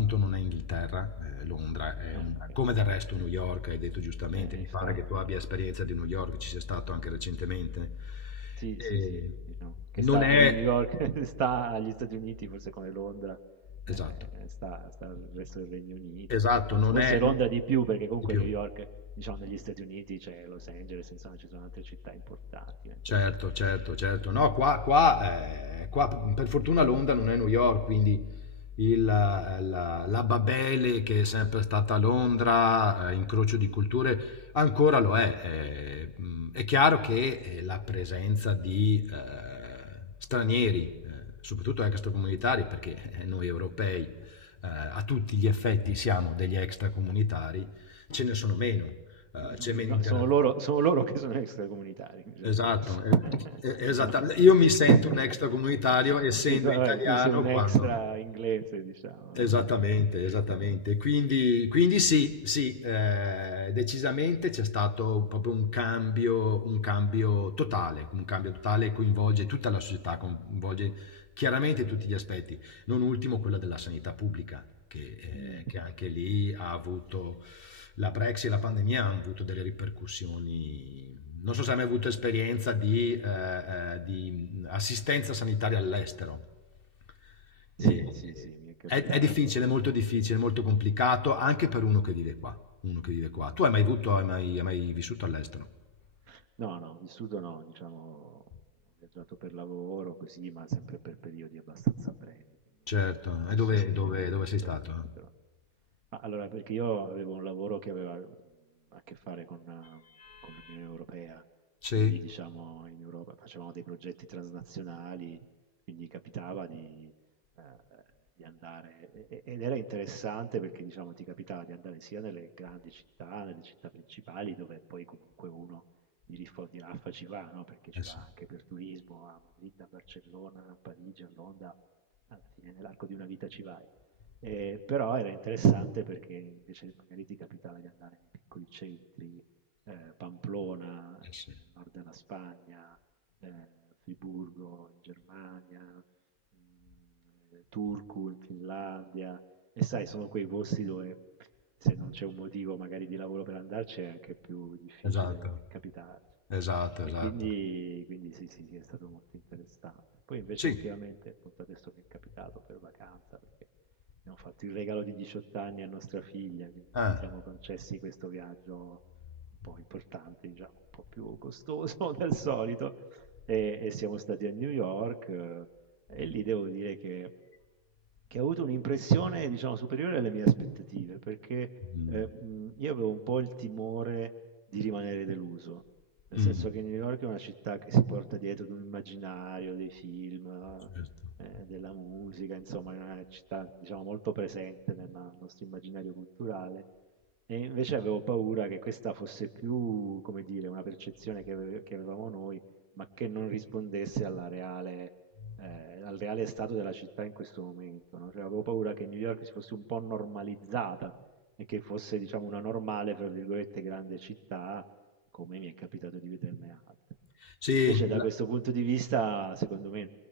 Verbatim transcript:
non è Inghilterra, eh, Londra è un, come del resto New York, hai detto giustamente, mi pare che tu abbia esperienza di New York, ci sia stato anche recentemente. Sì, sì, sì, diciamo che non sta è New York, sta agli Stati Uniti, forse come Londra, esatto, eh, sta, sta al resto del Regno Unito, esatto, non forse è Londra di più, perché comunque New York, diciamo, negli Stati Uniti c'è Los Angeles, insomma ci sono altre città importanti, eh. Certo, certo, certo, no, qua, qua, eh, qua per fortuna Londra non è New York, quindi il, la, la Babele che è sempre stata a Londra, eh, incrocio di culture, ancora lo è. Eh, è chiaro che la presenza di eh, stranieri, eh, soprattutto extracomunitari, perché noi europei eh, a tutti gli effetti siamo degli extracomunitari, ce ne sono meno. Uh, c'è meno no, sono, loro, sono loro che sono extracomunitari. Esatto, eh, esatto. Io mi sento un extracomunitario essendo sì, italiano. Un quando... extra inglese, diciamo. Esattamente, esattamente. Quindi, quindi sì, sì, eh, decisamente c'è stato proprio un cambio, un cambio totale, un cambio totale che coinvolge tutta la società, coinvolge chiaramente tutti gli aspetti, non ultimo quello della sanità pubblica, che, eh, che anche lì ha avuto... La Brexit e la pandemia hanno avuto delle ripercussioni. Non so se hai mai avuto esperienza di, eh, di assistenza sanitaria all'estero. Sì, sì, sì, è, è difficile, molto difficile, molto complicato anche per uno che vive qua. Uno che vive qua. Tu hai mai avuto, hai mai, hai mai vissuto all'estero? No, no, vissuto no, diciamo, ho viaggiato per lavoro così, ma sempre per periodi abbastanza brevi. Certo, e dove, dove, dove sei stato? Allora, perché io avevo un lavoro che aveva a che fare con, con l'Unione Europea, sì. Quindi diciamo in Europa facevamo dei progetti transnazionali, quindi capitava di, eh, di andare, ed era interessante perché diciamo ti capitava di andare sia nelle grandi città, nelle città principali, dove poi comunque uno di riffo di raffa ci va, no? Perché ci va anche per turismo, a Madrid, a Barcellona, a Parigi, a Londra, alla fine nell'arco di una vita ci vai. Eh, però era interessante perché invece magari ti capitava di andare in piccoli centri, eh, Pamplona, eh sì. Nord della Spagna, eh, Friburgo in Germania, mh, Turku in Finlandia, e sai, sono quei posti dove se non c'è un motivo magari di lavoro per andarci è anche più difficile esatto. capitare. Esatto, esatto. Quindi, quindi sì, sì, sì, è stato molto interessante. Poi invece sì. Effettivamente, appunto adesso mi è capitato per vacanza, perché abbiamo fatto il regalo di diciotto anni a nostra figlia, quindi ah. siamo concessi questo viaggio un po' importante, diciamo, un po' più costoso del solito, e, e siamo stati a New York, eh, e lì devo dire che, che ho avuto un'impressione, diciamo, superiore alle mie aspettative, perché eh, io avevo un po' il timore di rimanere deluso, nel mm. senso che New York è una città che si porta dietro un immaginario dei film, certo. eh, della musica, insomma è una città, diciamo, molto presente nel nostro immaginario culturale, e invece avevo paura che questa fosse più, come dire, una percezione che, ave- che avevamo noi, ma che non rispondesse alla reale, eh, al reale stato della città in questo momento, no? Cioè, avevo paura che New York si fosse un po' normalizzata e che fosse, diciamo, una normale, fra virgolette, grande città, come mi è capitato di vederne altre. Sì, invece da questo punto di vista, secondo me,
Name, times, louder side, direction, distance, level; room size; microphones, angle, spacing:
voice 1, 0.0-9.3 10.0-10.6 13.9-14.2 16.3-17.3 18.3-18.5 23.0-28.3 28.8-40.0 40.3-50.2 52.4-53.1 53.6-57.7 59.3-74.6 74.9-86.4 87.8-87.9 88.4-88.5 88.9-92.6 92.8-95.7 102.9-105.1 110.2-110.8 111.8-112.3 128.0-128.1 141.3-141.4 155.0-155.6 156.5-157.3 160.6-160.8 166.9-167.3 169.6-169.7 181.9-182.2 186.3-186.7 191.0-191.1 205.4-205.6 217.4-218.3, left 5 dB, 45° left, 1.0 m, -28 dB
voice 2, 2.1-2.6 4.3-5.0 8.6-9.2 9.6-13.4 13.9-16.3 16.7-18.9 19.2-22.9 48.7-48.8 49.4-52.5 52.9-53.6 54.0-54.1 54.9-55.3 56.0-56.1 56.4-59.5 75.3-75.6 87.8-89.5 96.3-98.4 99.1-102.3 103.5-104.1 104.6-104.7 105.2-105.3 106.1-108.3 108.9-110.0 110.4-111.4 112.0-115.4 115.9-117.1 117.6-118.0 118.4-121.1 121.5-125.8 126.3-131.7 132.3-133.9 134.4-137.2 137.6-138.2 138.5-139.4 139.9-141.2 141.8-143.0 143.4-143.7 144.1-146.0 147.5-149.4 149.8-151.1 151.8-156.2 157.2-159.2 159.5-160.0 160.3-161.3 161.7-161.8 162.4-163.2 164.3-166.8 167.2-169.0 169.7-170.7 171.2-175.7 176.1-177.3 178.3-181.7 182.1-184.3 184.7-185.8 186.3-190.9 191.4-196.8 197.5-202.6 202.9-205.1 205.6-211.1 211.7-214.8 215.4-216.8 217.8-220.1, right 7 dB, 80° right, 1.6 m, -35 dB
25.5 x 21.5 x 6.8 m
omnidirectional pair, 1.5 m